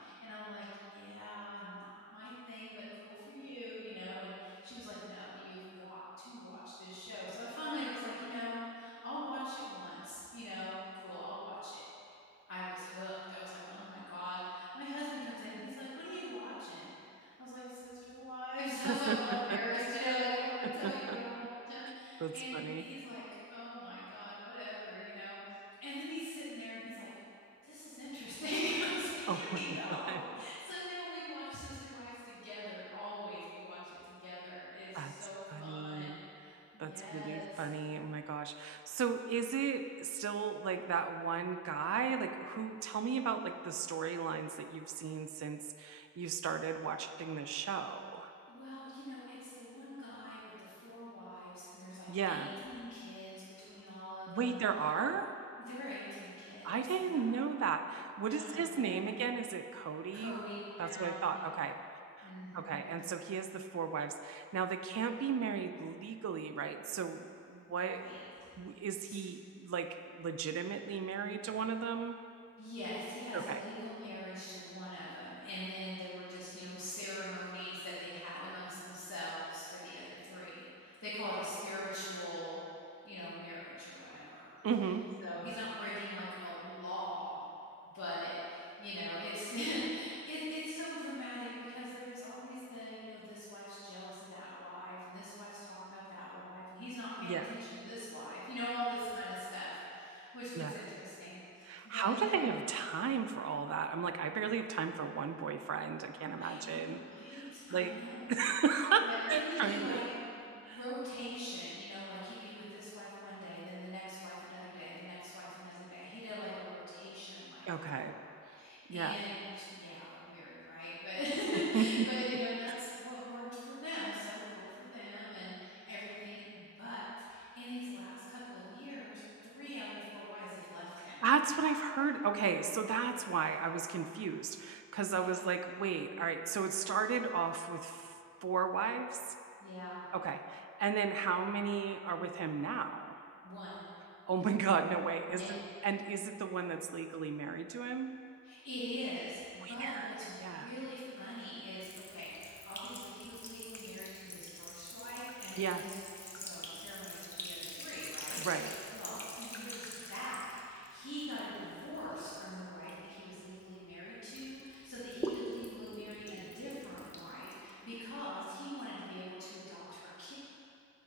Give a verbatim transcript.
And I'm like, "Yeah, not my thing, but cool for you," you know, and she was like, "No, you've got to watch this show." So I finally was like, "You know, I'll watch it once, you know, cool, I'll watch it." I was hooked. I was like, "Oh my god." My husband comes in, he's like, "What are you watching?" I was like, "Sister Wives." I was like a little embarrassed, you know, like, "I don't wanna tell you what I'm watching." That's And funny. he's like, "Oh my god, whatever," you know? And then he's sitting there and he's like, "This is interesting." I was like, Oh "Here my we go." god. So now we watch Sister Wives together, always, we watch it together. It is That's so funny. fun. That's really Yes. funny, oh my gosh. So is it still, like, that one guy? Like, who tell me about, like, the storylines that you've seen since you started watching this show. Well, you know, it's the one guy with the four wives, and there's, like, Yeah. eighteen kids between all of Wait, them. there are? There are eighteen I kids, didn't yeah. know that. What is I his name again? know. Is it Cody? Cody, That's what I yeah, thought, okay. yeah. Okay, Mhm. and so he has the four wives. Now they can't be married legally, right? So what Right. w is he, like, legitimately married to one of them? Yes, he has a Okay. legal marriage to one of 'em, and then there were just, you know, ceremonies that they had amongst themselves for the other three. They call it a spiritual, you know, marriage or whatever. Mhm. So he's not breaking, like, a law, but, you know, it's it it's so dramatic because there's always the, you know, this wife's jealous of that wife, and this wife's talking about that wife, and he's not paying Yeah. attention to this wife, you know, all this kinda stuff, which was Yeah. interesting. How But do they have yeah. time for all that? I'm like, "I barely have time for one boyfriend." I can't I imagine. know, right? I Like, know. But they would do, trying to like, rotation, you know, like, he'd be with this wife one day, then the next wife another day, the next wife another day. He did, like, a rotation like that. Okay. Yeah. And yeah, weird, right? But but, you know, that's what worked for them, so cool for them and everything. But in these last couple of years, three out of the four wives have left him. That's what I've heard. Okay, so that's why I was confused, 'cause I was Yeah. like, "Wait, alright." So it started off with f four wives? Yeah. Okay, and then how many are with him now? one. Oh my god, no way. Is it Yeah. and is it the one that's legally married to him? It is, but Weird, what's yeah. really funny is, okay, obviously, he was legally married to his first wife, and then Yeah. his so ceremonies with the other three, right? Right. Well, two years back, he got a divorce from the wife that he was legally married to so that he could legally marry a different wife because he wanted to be able to adopt her ki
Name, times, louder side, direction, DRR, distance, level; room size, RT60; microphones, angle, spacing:
voice 1, 0.0-11.8 12.5-16.9 17.1-25.4 25.8-27.1 27.6-37.6 48.5-54.6 55.6-57.3 58.3-59.1 60.1-61.6 62.2-62.9 67.8-68.2 69.1-69.2 72.6-82.6 83.0-84.5 85.2-87.4 87.9-102.5 106.4-108.3 109.0-110.0 110.3-118.0 118.5-131.2 135.1-135.4 139.6-140.0 143.4-143.9 145.3-145.6 148.4-155.8 156.2-158.4 158.9-170.4, equal, 85° left, -11 dB, 1.6 m, -43 dB
voice 2, 18.8-19.2 19.5-19.6 20.0-20.2 20.6-21.2 21.8-21.9 22.2-22.8 29.3-29.6 30.1-30.2 34.9-35.1 35.5-36.2 36.8-48.3 52.1-52.5 54.3-55.3 56.6-60.4 60.8-61.8 62.2-67.2 67.5-68.0 68.6-72.2 73.3-73.6 84.6-85.1 97.2-97.5 100.5-100.7 101.7-107.0 107.3-107.9 108.3-110.0 110.7-110.8 117.6-118.2 118.5-118.6 118.9-119.2 121.7-122.1 131.2-138.1 138.4-139.2 140.1-143.2 144.3-148.1 149.6-150.1 150.4-150.7 155.6-155.8 158.4-158.8, right 7 dB, 85° right, 8 dB, 0.3 m, -35 dB
Sink (filling or washing) / Trickle dribble, 151.8-163.9 164.3-168.2, equal, 10° left, 0.5 m, -47 dB
7.1 x 3.8 x 4.9 m, 2.6 s
head